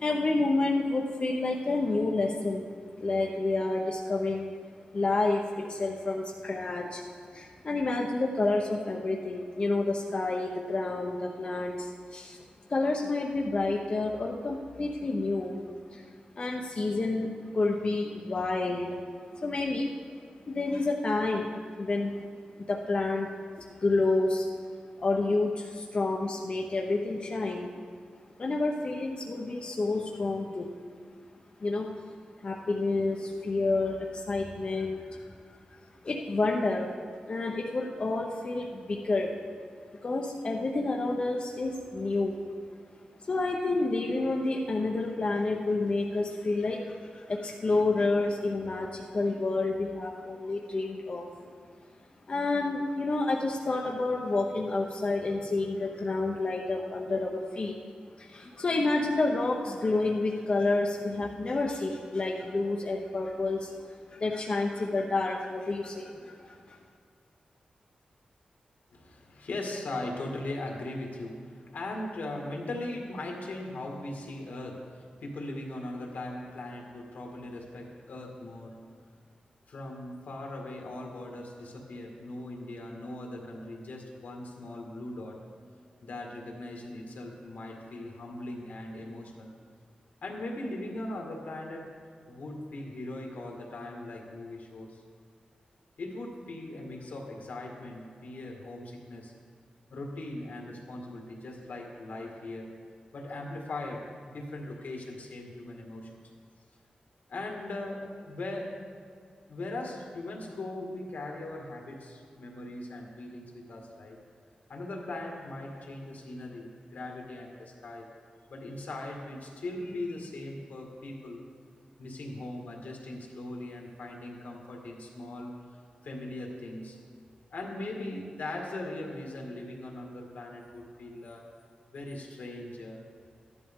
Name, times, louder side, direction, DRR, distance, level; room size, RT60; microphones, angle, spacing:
voice 1, 0.0-2.6 3.0-4.5 4.9-7.0 7.3-12.4 12.7-19.0 19.3-19.9 20.5-21.5 21.8-22.1 22.6-23.3 23.6-24.5 25.0-27.7 28.4-30.7 31.6-31.9 32.4-35.3 35.7-36.9 37.2-39.3 40.0-42.4 43.3-51.5 52.3-57.7 58.2-63.7 64.1-66.8, left 2 dB, 40° left, 0 dB, 0.8 m, -29 dB
voice 2, 68.9-78.8 79.7-85.4 86.0-89.5 90.2-91.9 92.3-95.0 96.0-99.3 99.9-102.7 103.1-106.2 107.3-108.8 109.5-114.2 114.7-118.1 118.5-121.4 122.0-125.6 126.0-127.0 127.5-131.5 131.9-133.0, left 2 dB, 80° left, 0 dB, 2.0 m, -39 dB
14.0 x 11.0 x 3.7 m, 2.1 s
wide cardioid pair, 140°, 3 cm